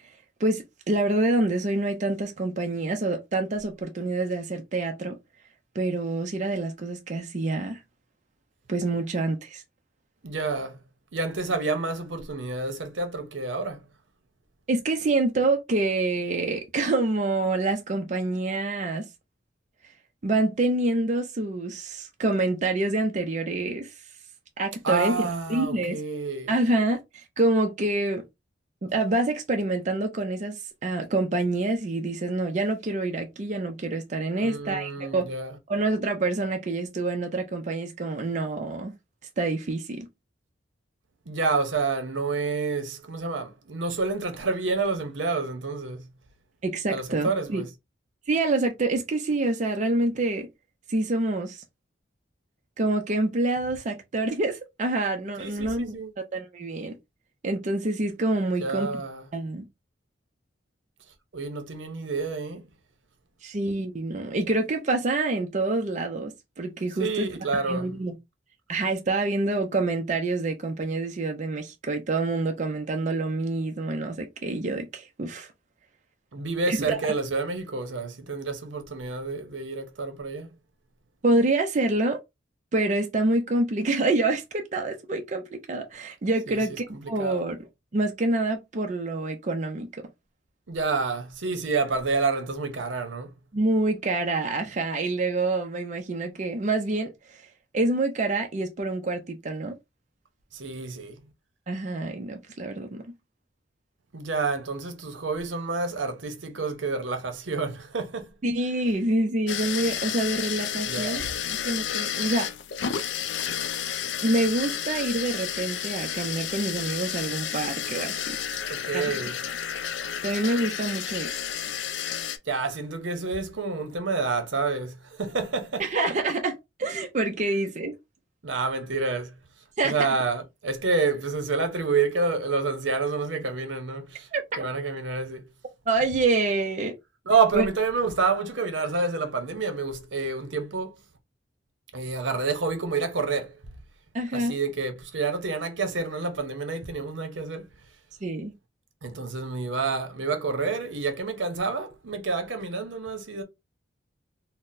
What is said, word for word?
Pues la verdad de donde soy no hay tantas compañías o tantas oportunidades de hacer teatro, pero sí era de las cosas que hacía pues mucho antes. Ya. Y antes había más oportunidades de hacer teatro que ahora. Es que siento que como las compañías van teniendo sus comentarios de anteriores actores y Ah, ok. actrices, ajá, como que ah, vas experimentando con esas ah, compañías y dices, no, ya no quiero ir aquí, ya no quiero estar en esta, y Mm, luego ya. conoces otra persona que ya estuvo en otra compañía y es como, no, está difícil. Ya, o sea, no es, ¿cómo se llama? No suelen tratar bien a los empleados, entonces, a los Exacto, actores, sí. pues. Sí, a los actores, es que sí, o sea, realmente sí somos como que empleados, actores, ajá, no, Sí, sí, no sí, nos sí. tratan muy bien. Entonces sí es como muy Ya. complicado. Oye, no tenía ni idea, ¿eh? Sí, no. Y creo que pasa en todos lados, porque justo Sí, estaba claro. viendo, ajá, estaba viendo comentarios de compañías de Ciudad de México y todo el mundo comentando lo mismo y no sé qué, y yo de que, uff. ¿Vives cerca de la Ciudad de México? O sea, sí tendrías oportunidad de, de ir a actuar para allá. Podría hacerlo, pero está muy complicado. Yo, es que todo es muy complicado. Yo Sí, sí, creo es que complicado. por, más que nada por lo económico. Ya, sí, sí, aparte de la renta es muy cara, ¿no? Muy cara, ajá. Y luego me imagino que, más bien, es muy cara y es por un cuartito, ¿no? Sí, sí. Ajá, y no, pues la verdad no. Ya, entonces tus hobbies son más artísticos que de relajación. Sí, sí, sí, son muy, o sea, de relajación, Ya. es que no te- o sea, me gusta ir de repente a caminar con mis amigos a algún parque o así. Ok. También me gusta mucho eso. Ya, siento que eso es como un tema de edad, ¿sabes? ¿Por qué dices? Nada, mentiras. O sea, es que pues, se suele atribuir que lo- los ancianos son los que caminan, ¿no? Que van a caminar así. Oye, No, pero a mí bueno, también me gustaba mucho caminar, ¿sabes? De la pandemia. Me gust- eh, un tiempo eh, agarré de hobby como ir a correr. ajá, Así de que, pues que ya no tenía nada que hacer, ¿no? En la pandemia nadie teníamos nada que hacer. sí. Entonces me iba, me iba a correr y ya que me cansaba, me quedaba caminando, ¿no? Así.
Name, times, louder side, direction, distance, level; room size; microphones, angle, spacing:
voice 1, 0.4-5.2 5.7-7.8 8.7-9.6 14.7-19.0 20.2-23.9 24.6-26.0 26.5-28.2 28.8-35.3 35.7-38.9 39.4-40.1 46.6-47.6 48.3-50.5 50.9-51.6 52.8-57.0 57.4-59.0 59.3-59.7 63.4-67.3 67.5-68.2 68.7-75.5 76.7-77.0 81.2-82.2 82.7-90.0 93.5-97.4 97.7-99.8 101.7-103.0 108.4-111.2 111.5-112.5 114.2-118.4 118.9-119.1 120.2-121.4 125.8-127.9 129.8-129.9 134.3-134.4 135.9-136.9 137.5-137.7 144.1-144.5 148.2-148.5, right 2 dB, 40° right, 0.4 m, -27 dB
voice 2, 10.2-10.8 11.1-13.8 24.8-26.6 34.4-35.5 41.3-46.1 46.9-47.7 55.4-56.1 58.6-59.3 61.3-62.7 67.0-68.0 76.3-80.5 86.5-86.6 86.9-87.4 90.7-93.3 100.5-101.2 104.1-108.3 110.8-111.3 118.7-119.4 122.5-125.9 128.4-129.3 129.8-134.3 134.6-135.5 137.3-141.0 141.9-143.6 144.3-147.7 149.0-153.4, right 4 dB, 85° right, 0.7 m, -28 dB
sound 1, 109.5-122.4, left 9 dB, 70° left, 0.4 m, -31 dB
4.0 x 2.0 x 2.5 m
head